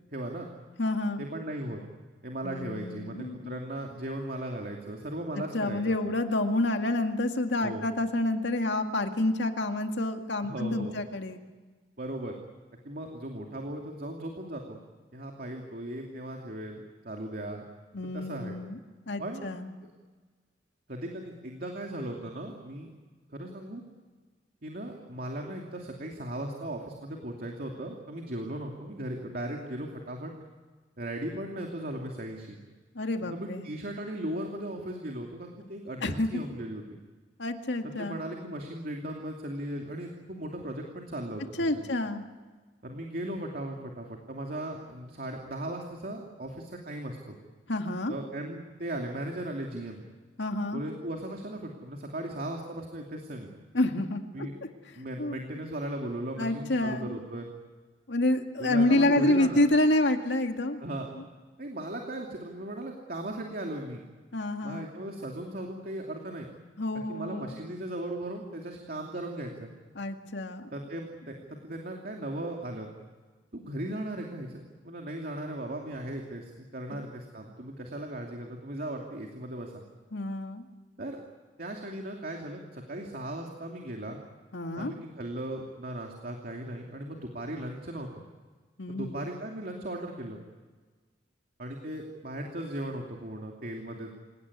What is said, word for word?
ठेवा ना. हां, ते हां. पण नाही होत. ते मला ठेवायची. मग ते कुत्र्यांना जेवण मला घालायचं. सर्व मलाच अच्छा, म्हणजे करायचं असतं. एवढं दमून आल्यानंतर सुद्धा आठ दहा हो. तासानंतर ह्या पार्किंगच्या कामांचं काम हो, पण हो. तुमच्याकडे. बरोबर. का की मग जो मोठा भाऊ आहे तो जाऊन झोपून जातो. की हा पाहिल तो येईल तेव्हा ठेवेल, चालू द्या. तर तसं आहे. हं. पण अच्छा. कधी-कधी एकदा काय झालं होतं ना, मी खरं सांगू, की ना मला ना एकदा सकाळी सहा वाजता ऑफिसमध्ये पोहोचायचं होतं. तर मी जेवलो नव्हतो. मी घरी डायरेक्ट गेलो फटाफट. रेडी पण नव्हतो झालो मी साईनशी. अरे तर मी बापरे! टी-शर्ट आणि लोअरमध्ये ऑफिस गेलो होतो. कारण की ते एक अर्जन्सी येऊन गेली होती. अच्छा, तर ते अच्छा. म्हणाले, की मशीन ब्रेकडाउनमध्ये चालली आहे आणि खूप मोठं प्रोजेक्ट पण चाललं होतं अच्छा, त्यांचं. अच्छा. तर मी गेलो फटाफट, फटाफट. तर माझा साडे दहा वाजताचा ऑफिसचा टाईम असतो. हां, तर हां. कारण ते आले, मॅनेजर आले जी-एम. हां, बोलले, हां. "तू असा कशाला फिरतो?" म्हणलं, "सकाळी सहा वाजतापासून इथेच आहे मी." मी मे मेंटेनन्सवाल्याला बोलावलं, मशीन अच्छा. चालू करतोय. म्हणजे बोलले, "आता एम-डीला असं काहीतरी थोडी राहणार." विचित्र नाही वाटलं एकदम? हां. नाही मला काय विचित्र मी म्हणालो, "कामासाठी आलोय मी." हां, मग हां. ह्याच्यामध्ये सजून-सवरून काही अर्थ नाही. हो, कारण की हो, मला हो. मशिनीच्या जवळ उभं त्याच्याशी काम करून घ्यायचंय. अच्छा. तर ते ते तर त्यांना काय नवं आलं. "तू घरी जाणार आहे का?" ह्याच्यात. म्हणलं, "नाही जाणार आहे बाबा, मी आहे इथेच. मी करणार तेच काम. तुम्ही कशाला काळजी करता? तुम्ही जा वरती एसीमध्ये बसा." हां. तर त्या क्षणी ना काय झालं, सकाळी सहा वाजता मी गेला. आम्ही हां. काही खाल्लं, ना नाश्ता, काही नाही आणि मग दुपारी लंच नव्हतं. तर हं. दुपारी काय मी लंच ऑर्डर केलं. आणि ते बाहेरचंच जेवण होतं पूर्ण तेलमध्ये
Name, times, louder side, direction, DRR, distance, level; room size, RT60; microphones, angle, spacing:
voice 1, 0.1-0.5 1.2-1.8 2.2-5.9 7.6-7.8 10.4-11.0 12.0-12.3 12.8-14.8 15.1-17.6 18.1-18.6 19.2-19.5 19.8-19.9 20.9-22.9 23.3-23.8 24.6-30.3 31.0-32.6 33.3-36.8 37.8-41.9 42.8-47.2 48.1-50.0 50.7-53.5 54.3-54.5 54.9-57.5 58.6-59.6 60.8-61.1 61.6-64.0 64.6-66.5 67.1-69.7 70.7-71.3 71.6-72.9 73.5-79.8 81.0-81.2 81.6-84.2 84.7-88.2 88.9-90.4 91.6-94.1, right 1 dB, 50° right, 2 dB, 2.7 m, -37 dB
voice 2, 0.8-1.3 2.4-3.6 5.3-11.4 17.9-18.8 19.1-19.7 32.9-33.7 36.0-36.4 37.4-38.2 41.6-42.2 47.7-48.1 50.4-50.8 53.7-54.2 55.2-55.4 56.4-57.2 58.1-60.8 61.2-61.3 64.3-64.9 66.8-67.6 70.0-70.7 76.9-77.0 80.1-80.7 84.5-84.9 88.8-89.2, left 1 dB, 70° left, 5 dB, 2.0 m, -28 dB
26.5 x 18.5 x 9.6 m, 1.4 s
head